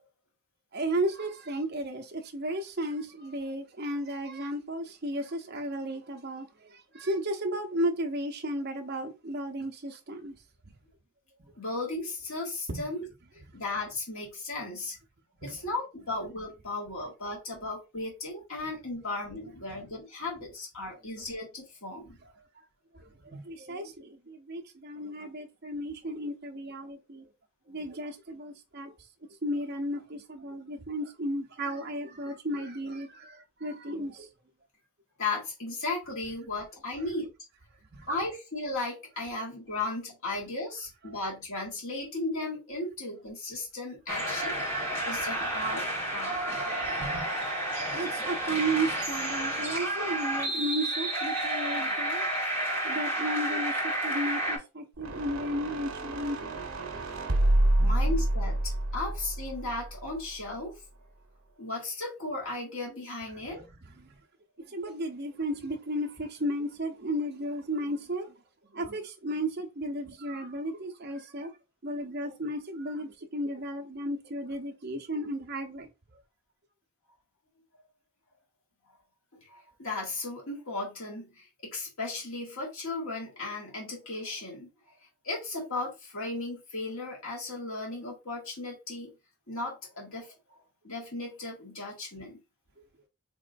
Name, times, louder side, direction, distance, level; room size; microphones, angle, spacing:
voice 1, 0.7-10.3 12.7-12.9 15.4-15.6 22.9-27.3 27.7-29.0 29.4-34.3 37.9-38.1 45.4-45.5 46.8-47.3 47.9-52.2 52.8-56.6 56.9-57.0 57.8-57.9 63.6-63.7 64.0-64.2 64.7-68.3 68.7-71.5 71.8-75.9, right 1 dB, 45° right, 0.7 m, -34 dB
voice 2, 11.6-13.0 13.5-15.0 15.4-22.2 35.2-37.3 38.1-44.6 45.0-45.8 46.1-46.4 57.8-60.8 61.6-63.6 79.3-85.0 85.2-89.1 89.5-92.4, left 2 dB, 70° left, 1.7 m, -36 dB
sound 1, 44.1-54.6, right 1 dB, 10° left, 1.5 m, -31 dB
sound 2, 55.0-60.2, right 1 dB, 75° right, 0.9 m, -28 dB
4.4 x 3.0 x 2.5 m
head